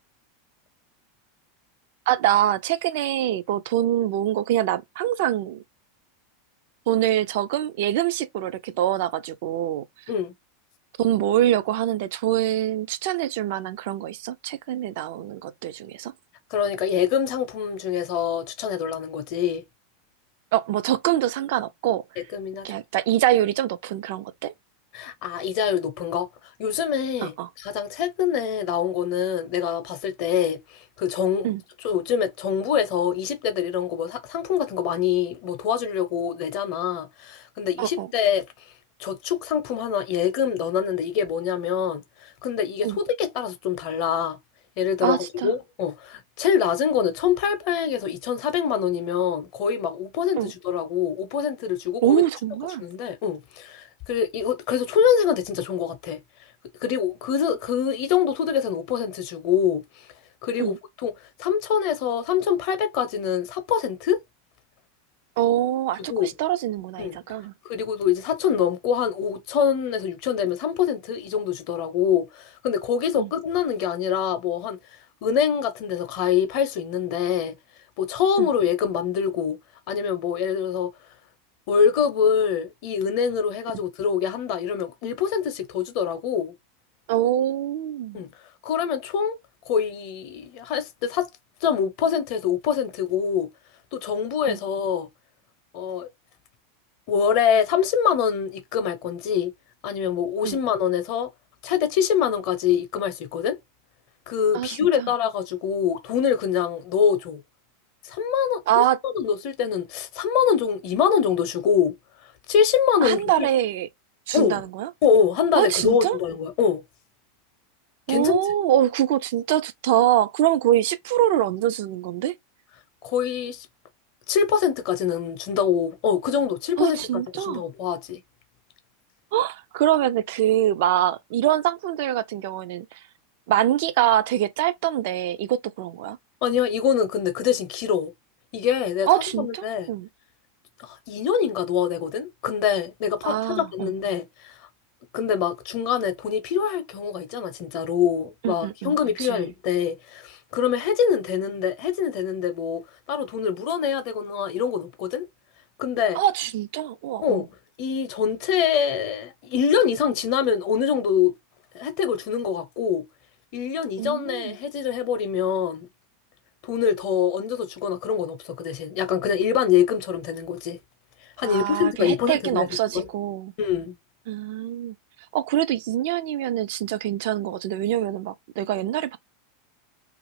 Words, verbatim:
아, 나 최근에 뭐 돈 모은 거 그냥 나 항상 돈을 저금, 예금식으로 이렇게 넣어놔가지고 응. 돈 모으려고 하는데 좋은 추천해줄 만한 그런 거 있어? 최근에 나오는 것들 중에서? 그러니까 예금 상품 중에서 추천해 달라는 거지. 어, 뭐 적금도 상관없고 예금이나 적, 그냥 나 이자율이 좀 높은 그런 것들? 아, 이자율 높은 거? 어, 요즘에 어, 가장 최근에 나온 거는 내가 봤을 때 그 정, 응, 좀 요즘에 정부에서 이십 대들 이런 거 뭐 상품 같은 거 많이 뭐 도와주려고 내잖아. 근데 어, 어, 이십 대 저축 상품 하나 예금 넣어놨는데 이게 뭐냐면 근데 이게 응. 소득에 따라서 좀 달라. 예를 아, 진짜? 들어가지고 어 제일 낮은 거는 천팔백에서 이천사백만 원이면 거의 막 오 퍼센트 응. 주더라고. 오 퍼센트를 주고 거기다 오, 추가가 정말? 주는데 어. 그래, 이거, 그래서 초년생한테 진짜 좋은 것 같아. 그- 그리고 그, 그, 이 정도 소득에서는 오 퍼센트 주고, 그리고 응. 보통 삼천에서 삼천팔백까지는 사 퍼센트 어, 아, 주고, 조금씩 떨어지는구나, 응. 이자가. 그리고 또 이제 사천 넘고 한 오천에서 육천 되면 삼 퍼센트 이 정도 주더라고. 근데 거기서 응, 끝나는 게 아니라 뭐 한 은행 같은 데서 가입할 수 있는데, 뭐 응, 처음으로 예금 만들고, 아니면 뭐 예를 들어서 월급을 이 은행으로 응. 해가지고 들어오게 한다 이러면 일 퍼센트씩 더 주더라고. 오, 응. 그러면 총 거의 했을 때 사 점 오 퍼센트에서 오 퍼센트고 또 응, 정부에서 어 월에 삼십만 원 입금할 건지 아니면 뭐 응. 오십만 원에서 최대 칠십만 원까지 입금할 수 있거든? 그 아, 비율에 진짜? 따라 가지고 돈을 그냥 넣어줘. 삼만 원, 아, 삼십만 원 넣었을 때는 삼만 원 정도, 이만 원 정도 주고 칠십만 원 한 주고 달에 어, 준다는 거야? 어, 어, 한 아, 달에 그 진짜? 넣어준다는 거야. 어, 괜찮지? 오, 어, 그거 진짜 좋다. 그럼 거의 십 퍼센트를 얹어주는 건데? 거의 칠 퍼센트까지는 준다고, 어, 그 정도, 아, 칠 퍼센트까지는 진짜? 준다고 봐야지. 그러면은 그, 막, 이런 상품들 같은 경우에는 만기가 되게 짧던데, 이것도 그런 거야? 아니야, 이거는 근데 그 대신 길어. 이게 내가 아, 진짜? 찾아봤는데, 응. 이 년인가 놓아야 되거든? 근데 내가 파- 아, 응. 찾아봤는데, 근데 막 중간에 돈이 필요할 경우가 있잖아, 진짜로. 응, 막 응, 응, 현금이 그치. 필요할 때. 그러면 해지는 되는데, 해지는 되는데 뭐 따로 돈을 물어내야 되거나 이런 건 없거든? 근데 아, 진짜? 우와, 어, 어. 이 전체 일 년 이상 지나면 어느 정도 혜택을 주는 것 같고, 일 년 이전에 음. 해지를 해버리면 돈을 더 얹어서 주거나 그런 건 없어, 그 대신. 약간 그냥 일반 예금처럼 되는 거지. 한 아, 그 일 퍼센트가 혜택은 이 퍼센트 그냥 줄걸? 없어지고. 음. 음. 어, 그래도 이 년이면은 진짜 괜찮은 것 같은데, 왜냐면은 막 내가 옛날에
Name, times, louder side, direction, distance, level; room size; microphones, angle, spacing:
voice 1, 2.1-5.6 6.9-9.9 11.0-16.1 20.5-22.2 22.6-24.5 27.2-27.5 31.4-31.6 37.8-38.1 42.8-43.0 45.0-45.5 50.4-50.5 52.0-52.8 60.6-60.8 65.4-67.5 73.2-73.3 78.4-78.5 87.1-88.2 94.5-94.6 100.4-100.6 104.5-105.1 108.7-109.0 113.0-113.9 114.3-114.9 115.6-116.2 118.1-122.4 126.8-127.6 129.3-133.0 133.5-136.2 139.1-140.1 143.2-143.9 148.4-149.5 156.1-157.5 164.0-164.6 171.4-173.5 174.3-175.0 175.3-179.2, right 12 dB, 55° right, 0.3 m, -24 dB
voice 2, 16.5-19.6 22.3-22.7 24.9-26.3 26.6-30.6 31.0-31.5 31.8-38.5 39.0-42.0 42.4-44.4 44.8-52.2 52.8-56.2 56.8-59.8 60.4-60.8 61.0-61.1 61.4-64.2 66.1-66.3 67.0-67.2 67.6-74.8 75.2-77.5 78.0-79.6 79.9-80.9 81.7-86.5 88.1-88.3 88.6-89.4 89.7-91.3 91.6-93.5 93.9-95.1 95.7-96.1 97.1-99.5 99.8-101.3 101.6-103.6 104.3-107.4 108.0-111.9 112.5-113.5 114.3-114.6 115.0-116.8 118.1-118.4 123.0-123.7 124.3-127.1 127.3-128.2 136.4-138.1 138.5-139.1 139.4-139.9 140.8-144.5 145.1-155.3 155.8-156.2 157.2-157.5 157.8-161.4 161.7-163.0 163.5-165.9 166.6-170.8 171.4-172.7 172.9-173.1 173.6-173.9, left 8 dB, 50° left, 0.7 m, -24 dB
2.4 x 2.4 x 3.1 m
figure-of-eight pair, 85°, 0 cm